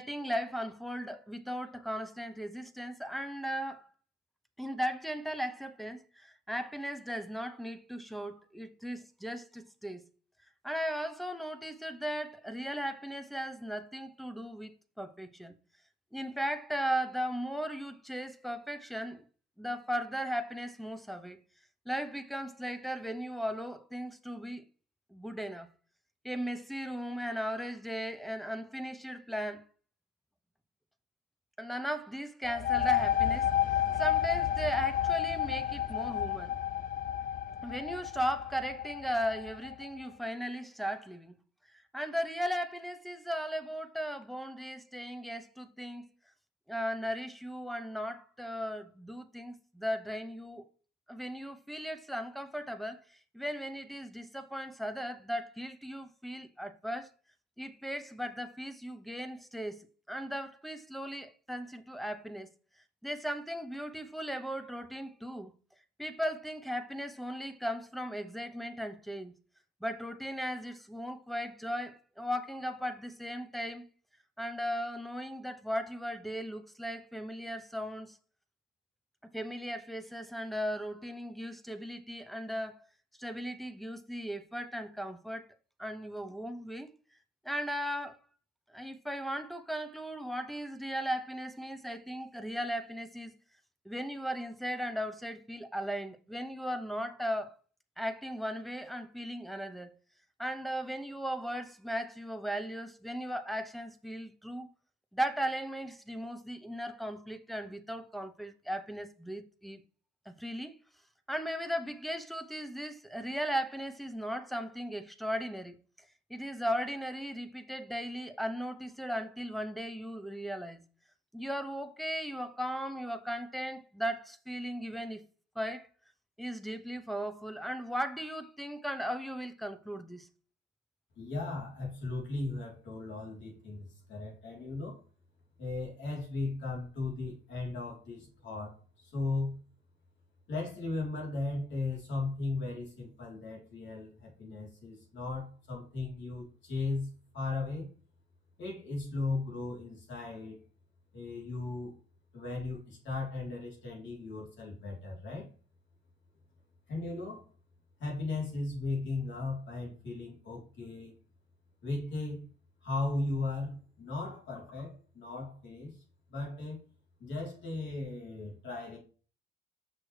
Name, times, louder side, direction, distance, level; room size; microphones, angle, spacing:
voice 1, 0.0-3.9 4.6-10.0 10.6-15.5 16.1-19.2 19.6-21.4 21.9-24.6 25.1-25.7 26.2-29.6 31.6-33.5 33.9-36.6 37.6-41.4 41.9-46.0 46.7-50.6 51.1-57.1 57.6-62.5 63.0-65.5 66.0-69.4 69.8-73.8 74.4-78.2 79.3-82.8 83.2-85.5 85.8-86.9 87.4-88.2 88.7-93.4 93.8-97.6 98.0-99.9 100.4-104.7 105.1-109.8 110.3-110.7 111.3-115.8 116.3-120.8 121.3-125.2 125.6-125.9 126.4-130.3, equal, ahead, 0.7 m, -37 dB
sound 1, 32.4-39.9, left 11 dB, 45° left, 0.5 m, -31 dB
voice 2, 131.2-135.0 135.6-139.6 140.5-147.1 147.3-147.9 148.6-150.6 151.1-152.0 152.3-155.5 156.9-157.4 158.0-161.1 161.8-162.4 162.8-166.0 166.3-166.8 167.2-169.0, left 3 dB, 70° left, 3.7 m, -36 dB
6.2 x 6.0 x 3.3 m
cardioid pair, 90°, 20 cm